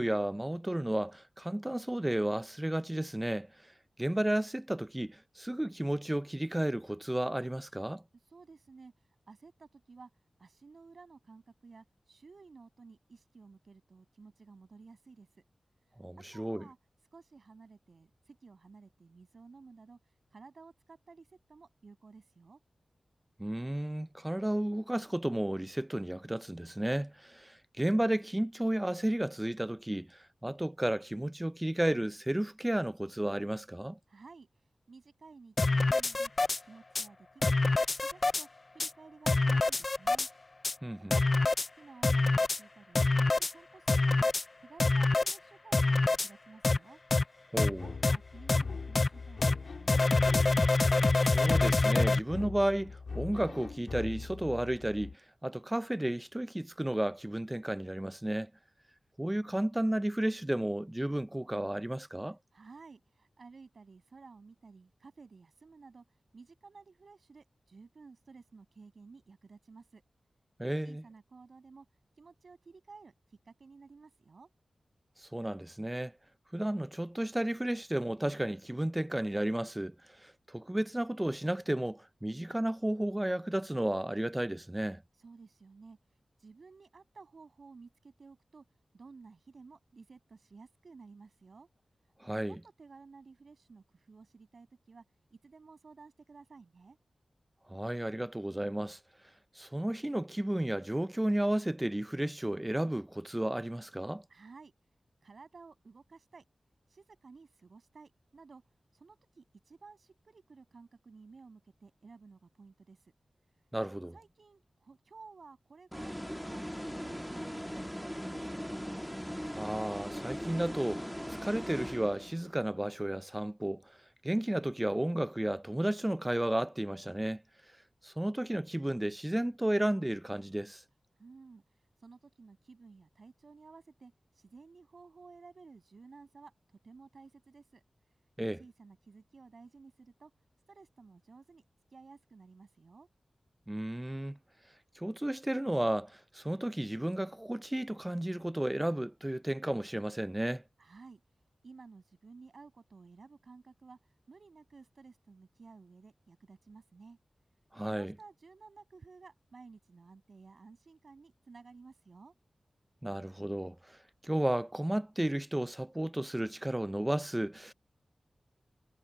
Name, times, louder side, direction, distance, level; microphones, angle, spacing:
voice 1, 0.0-3.7 4.0-8.0 16.0-16.6 23.4-34.0 40.8-41.1 47.5-47.9 51.1-58.5 59.2-62.4 70.6-71.0 75.2-76.1 76.5-85.0 92.2-92.6 97.7-99.0 99.6-104.2 113.7-114.1 119.5-124.0 124.2-127.4 128.0-130.8 138.4-138.6 143.7-144.4 145.0-150.6 157.7-158.1 163.0-164.0 164.2-167.7, right 1 dB, 15° right, 0.5 m, -33 dB
voice 2, 8.1-10.1 10.4-15.4 16.3-16.8 17.1-22.6 34.1-36.3 36.6-40.3 41.1-44.3 44.6-47.0 47.8-50.4 62.5-70.0 70.8-71.9 72.2-74.5 85.1-86.0 86.4-88.7 88.9-91.7 92.5-95.1 95.3-97.0 104.3-104.7 105.2-106.5 106.9-108.6 108.9-113.1 114.1-118.9 131.2-137.8 138.6-140.3 140.7-141.6 141.9-143.1 150.8-151.2 151.6-154.0 154.3-157.2 157.9-162.3, right 4 dB, 70° right, 7.4 m, -55 dB
sound 1, 35.6-36.6 37.0-37.1 37.4-38.4 38.8-38.9 39.3-40.3 40.6-40.8 41.1-41.7 42.0-42.6 43.0-43.5 43.9-44.4 44.8-45.4 45.7-46.3 46.6-46.8 47.1-47.2 47.6-47.7 48.0-48.2 48.5-48.6 49.0-49.1 49.4-49.6 49.9-52.2, left 3 dB, 50° left, 0.3 m, -26 dB
sound 2, 47.7-55.1, left 4 dB, 75° left, 3.4 m, -42 dB
sound 3, 115.9-122.5, equal, 5° left, 1.4 m, -39 dB
cardioid pair, 45°, 0 cm